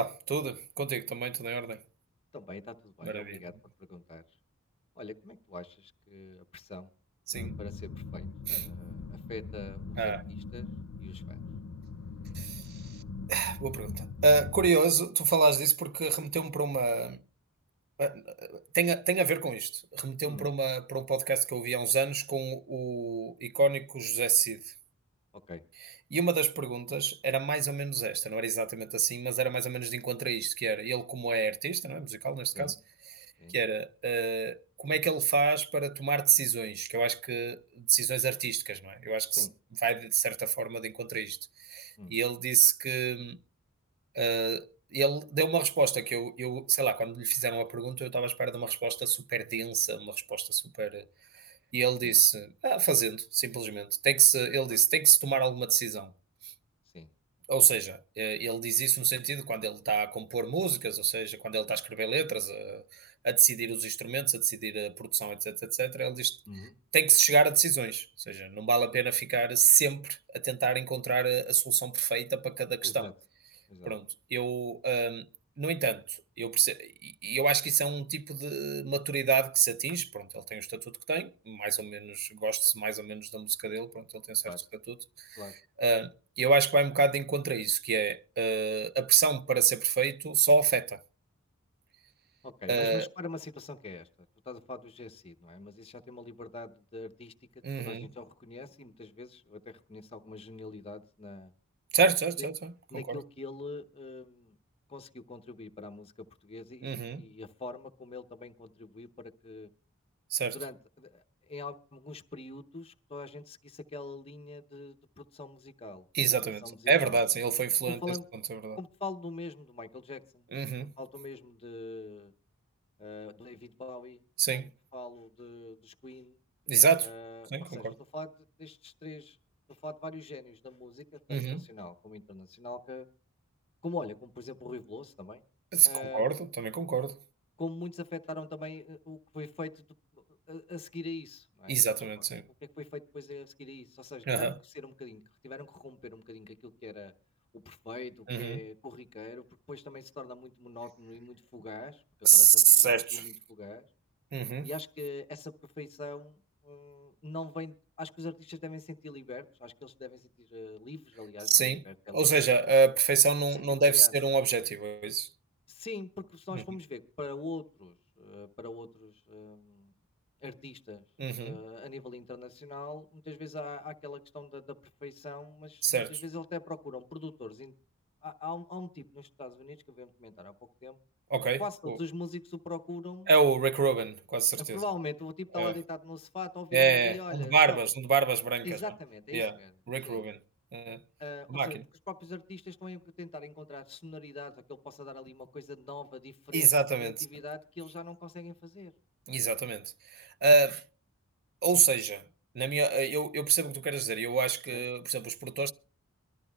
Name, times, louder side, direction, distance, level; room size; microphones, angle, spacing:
voice 1, 0.0-1.8 3.0-3.4 7.3-7.6 8.5-8.6 10.0-10.2 12.4-12.6 13.3-17.2 18.0-24.6 26.1-32.8 33.2-33.3 33.5-39.5 39.8-41.4 41.7-43.4 44.1-44.6 44.9-51.0 51.7-56.1 57.5-62.8 63.2-66.4 66.9-73.1 73.8-75.3 75.6-84.5 84.9-85.4 85.8-86.1 86.4-91.0 92.7-93.1 97.6-98.1 101.9-103.2 106.8-107.2 110.3-110.6 116.1-118.2 118.5-118.8 120.5-120.9 124.4-124.7 126.7-127.1 127.5-127.9 131.3-131.6 135.7-137.2 141.7-142.4 144.3-144.5 148.3-148.6 152.2-153.3 154.3-154.7 161.5-161.8 162.1-165.3 166.5-166.6 171.2-171.6 175.8-176.2 181.3-181.6 181.9-182.0 183.3-184.8 185.6-185.7 186.7-188.8 189.3-189.6 189.9-190.4 190.7-191.0 191.5-191.8 196.5-197.2 199.3-200.8 201.6-202.2 202.5-205.7, right 6 dB, 45° right, 0.5 m, -27 dB
voice 2, 2.3-3.5 3.9-4.2 5.0-6.9 7.3-8.3 8.6-10.1 10.5-10.7 11.0-11.4 20.2-20.5 25.5-25.6 32.5-32.8 33.4-33.6 39.4-39.5 42.0-42.2 52.0-52.1 56.9-57.1 66.5-66.7 72.8-73.1 73.7-73.9 84.5-84.6 85.4-85.5 92.4-94.1 94.5-97.3 97.8-101.5 102.4-102.5 102.9-104.5 104.9-106.1 106.4-109.7 110.5-116.1 116.4-117.2 117.9-118.3 118.8-120.5 120.8-122.3 123.0-124.2 124.5-126.4 127.0-128.3 128.6-129.4 129.8-133.1 133.8-135.4 135.8-136.3 137.6-139.9 140.1-141.8 142.2-142.3 142.8-147.1 147.5-153.9 154.6-162.3 163.9-164.1 165.7-169.9 170.4-171.0 171.4-177.7 178.2-180.5 180.8-181.0 181.6-183.3 184.6-187.8 188.6-189.7 190.0-190.2 191.2-191.8 192.1-196.7 197.0-198.9 199.3-199.4 204.7-204.8, left 3 dB, 25° left, 0.7 m, -43 dB
Swelled Ambience, 7.3-14.7, left 4 dB, 75° left, 0.5 m, -41 dB
23.0 x 13.0 x 2.2 m
head